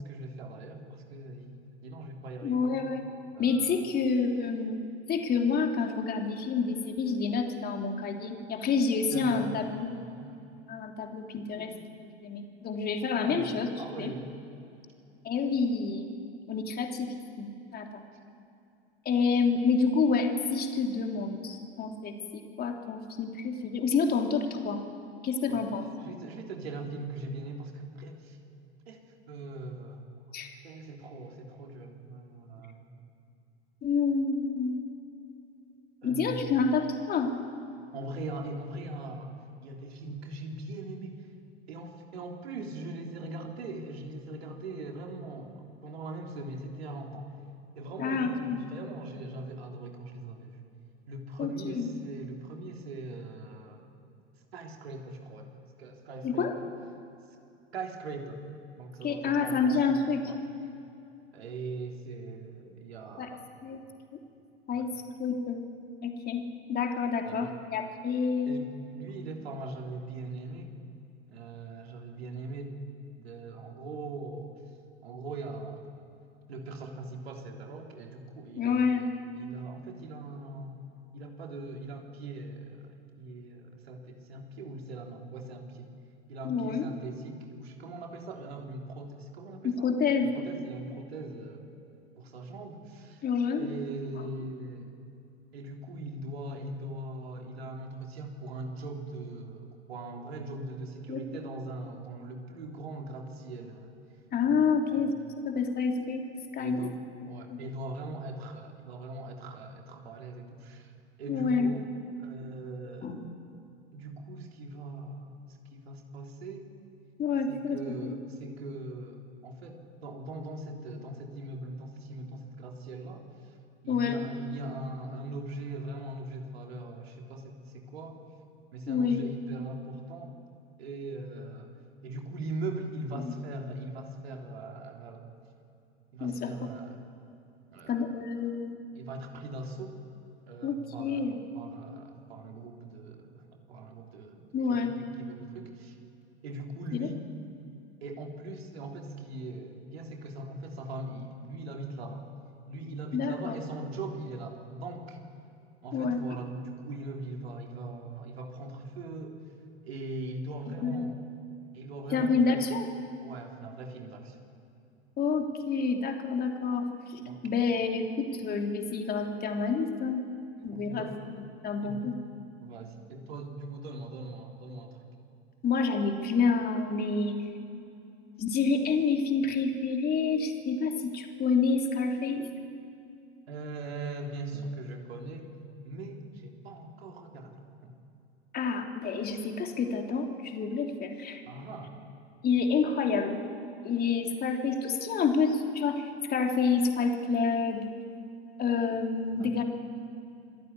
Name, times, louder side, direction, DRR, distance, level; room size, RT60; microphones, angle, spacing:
voice 1, 0.0-2.8 3.3-3.9 9.1-9.5 9.9-10.3 13.2-13.5 13.8-14.3 25.5-25.6 26.0-28.4 28.9-30.0 30.6-32.9 36.0-36.6 37.9-39.4 39.6-41.3 41.7-47.3 47.8-50.6 51.1-53.8 54.5-56.7 57.7-58.4 58.7-60.4 61.3-63.5 64.7-64.9 67.2-67.6 68.5-70.7 71.3-72.8 73.2-74.5 75.0-75.9 76.5-79.1 79.3-80.8 81.1-85.9 86.3-89.9 90.2-91.6 92.2-93.2 93.6-94.9 95.5-103.9 104.9-105.1 106.6-107.0 107.3-110.9 111.2-111.9 112.2-113.2 113.9-115.4 115.7-116.6 117.5-123.6 123.8-128.2 128.7-130.3 130.8-131.7 132.0-135.3 136.1-137.0 137.7-138.1 138.5-138.6 138.9-140.0 140.5-146.0 146.4-147.2 148.0-152.3 152.7-155.2 155.8-159.4 159.8-161.2 161.7-162.6 163.2-164.4 167.2-167.4 167.8-167.9 170.7-171.2 171.8-172.1 172.6-175.1 183.5-185.5 185.8-188.0 191.5-192.0 199.4-199.6, right 2 dB, 65° right, 2 dB, 3.6 m, -41 dB
voice 2, 2.4-3.0 3.4-4.8 5.1-10.0 10.7-11.7 12.0-13.7 14.0-14.1 15.2-16.1 16.5-17.1 17.4-18.0 19.0-24.8 25.2-25.9 30.3-30.5 33.8-34.8 36.0-37.3 48.0-48.6 51.4-51.9 56.2-56.5 59.0-60.2 63.2-63.3 63.6-63.8 64.7-64.9 65.2-65.6 66.0-68.5 78.6-79.0 86.4-86.9 89.6-90.3 93.2-93.7 101.1-101.3 104.3-105.1 105.4-106.2 106.5-106.9 107.5-107.6 111.3-111.7 113.0-113.2 117.2-118.1 123.9-124.2 128.9-129.2 136.2-136.5 137.9-138.7 140.6-141.4 144.5-144.9 146.9-147.1 153.1-153.6 155.9-156.2 160.8-161.0 162.1-162.9 165.2-170.2 170.6-171.1 171.3-172.1 175.6-177.4 178.4-182.5 188.5-191.4 192.4-193.4 193.8-197.8 198.6-199.6, left 5 dB, 30° left, 3 dB, 3.2 m, -28 dB
27.5 x 17.5 x 9.7 m, 2.7 s
figure-of-eight pair, 85°, 33 cm